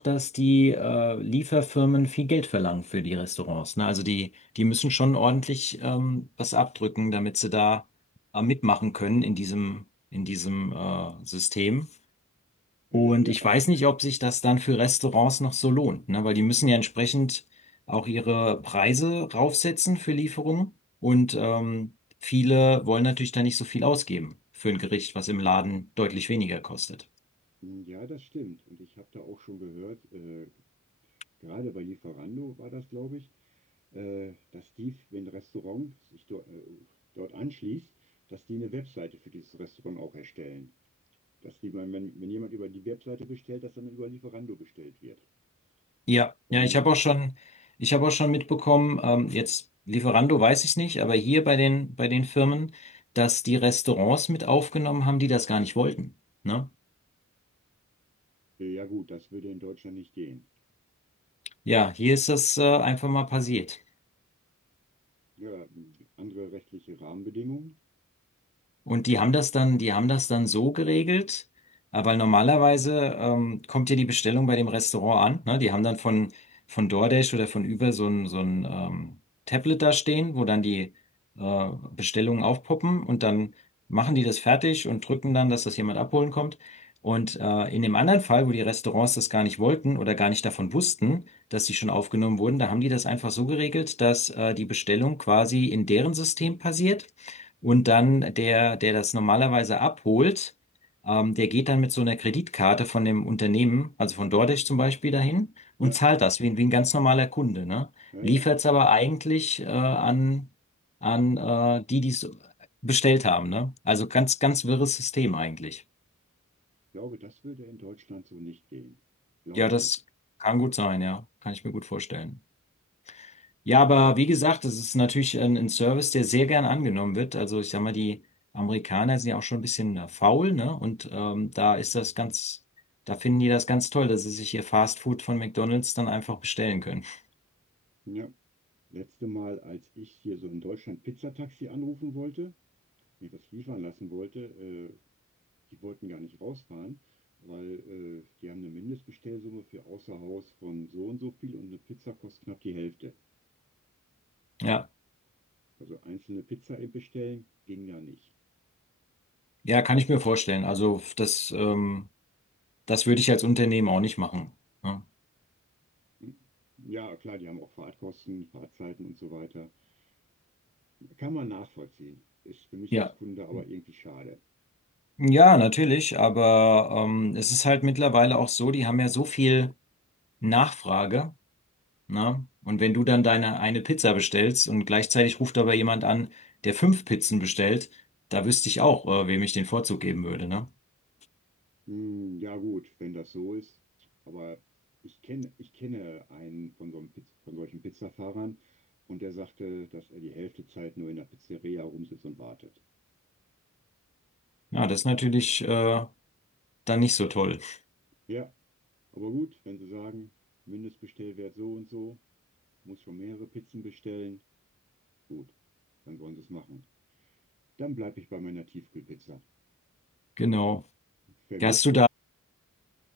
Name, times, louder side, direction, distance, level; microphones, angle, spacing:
voice 1, 0.0-4.3 4.5-7.8 8.3-9.8 10.1-11.9 12.9-17.4 17.9-20.7 21.0-21.9 22.2-24.3 24.6-27.0 46.1-47.3 47.8-56.1 56.4-56.7 61.7-63.8 68.9-71.4 71.9-76.3 76.7-79.1 79.5-80.9 81.4-83.5 83.9-91.2 91.5-100.5 101.0-105.5 105.8-107.9 108.2-110.5 111.0-112.4 112.8-115.8 119.5-120.0 120.4-122.4 123.2-123.3 123.7-128.2 128.5-132.6 133.1-137.2 154.6-154.9 159.6-162.0 162.9-164.5 164.8-165.0 172.9-173.1 173.5-173.6 175.2-179.7 180.4-181.3 182.1-187.9 188.3-190.7 204.7-206.1 206.9-207.8 220.4-220.8 221.6-222.1, left 2 dB, 30° left, 4.6 m, -24 dB
voice 2, 12.9-13.6 27.6-30.5 31.4-33.5 33.9-36.9 37.1-40.7 41.4-45.2 46.5-46.8 58.6-60.4 65.4-67.8 105.8-106.0 108.1-108.5 116.9-119.0 119.5-119.9 123.9-124.1 138.1-138.3 138.9-142.5 143.2-145.0 145.7-147.0 147.4-153.2 155.8-158.3 166.2-166.4 166.8-169.7 170.0-170.1 171.0-174.4 191.9-194.6 195.0-198.8 199.1-202.7 208.3-208.5 209.1-210.3 210.7-212.2 212.8-214.4 215.3-215.5 216.1-216.8 217.8-219.4 221.5-222.0, right 1 dB, 35° right, 5.7 m, -40 dB
head